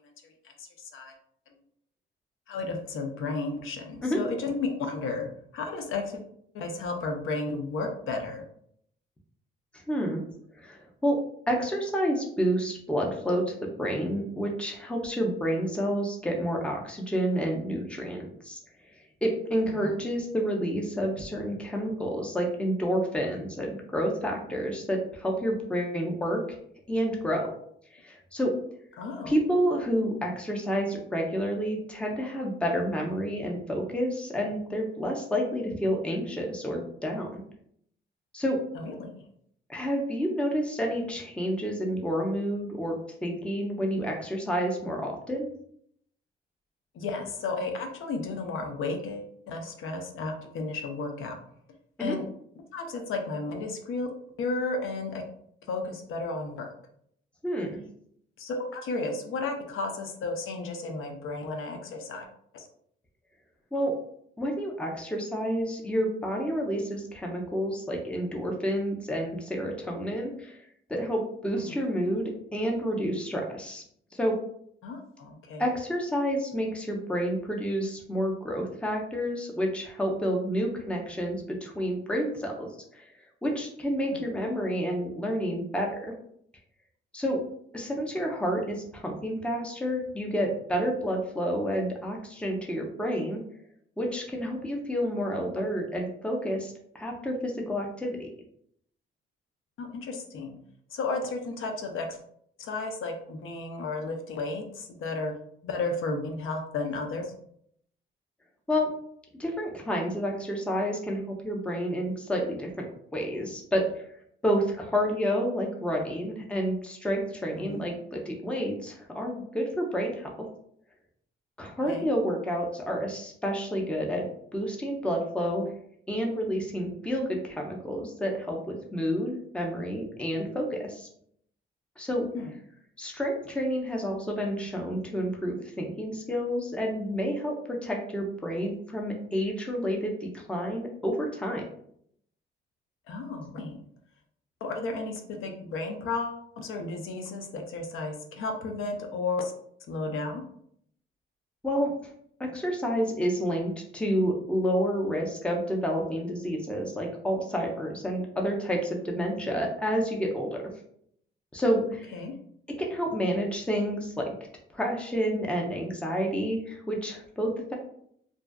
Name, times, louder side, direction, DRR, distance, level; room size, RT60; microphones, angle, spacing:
voice 1, 0.2-1.1 2.5-6.2 6.5-8.4 19.8-20.0 29.0-29.3 38.7-39.1 46.9-51.4 52.0-52.3 52.7-54.1 54.4-55.3 55.7-56.7 58.4-62.3 62.5-62.7 71.6-71.7 74.8-75.6 84.1-84.2 99.8-100.6 100.9-102.2 102.6-105.3 105.6-107.3 117.6-117.8 121.8-122.1 132.3-132.5 143.1-143.8 144.6-149.5 149.9-150.4 162.1-162.3, left 3 dB, 75° left, 4 dB, 0.5 m, -33 dB
voice 2, 9.9-10.2 10.6-11.2 11.5-18.6 19.2-26.4 26.9-27.5 27.9-28.5 29.3-37.4 38.3-38.6 39.7-43.0 43.2-45.5 52.0-52.2 57.4-57.8 63.7-63.9 64.4-70.6 70.9-73.8 74.1-74.4 75.6-83.0 83.4-86.1 87.1-87.4 87.7-93.4 94.0-98.3 108.7-108.9 109.4-112.9 113.1-114.0 114.4-120.3 121.6-124.3 124.5-125.6 126.1-131.1 132.0-132.3 133.0-141.6 151.6-151.9 152.4-160.6 161.5-162.1 162.8-164.3 164.7-167.7, equal, 5° left, 0 dB, 0.5 m, -29 dB
2.5 x 2.2 x 2.2 m, 0.68 s
cardioid pair, 85°, 21 cm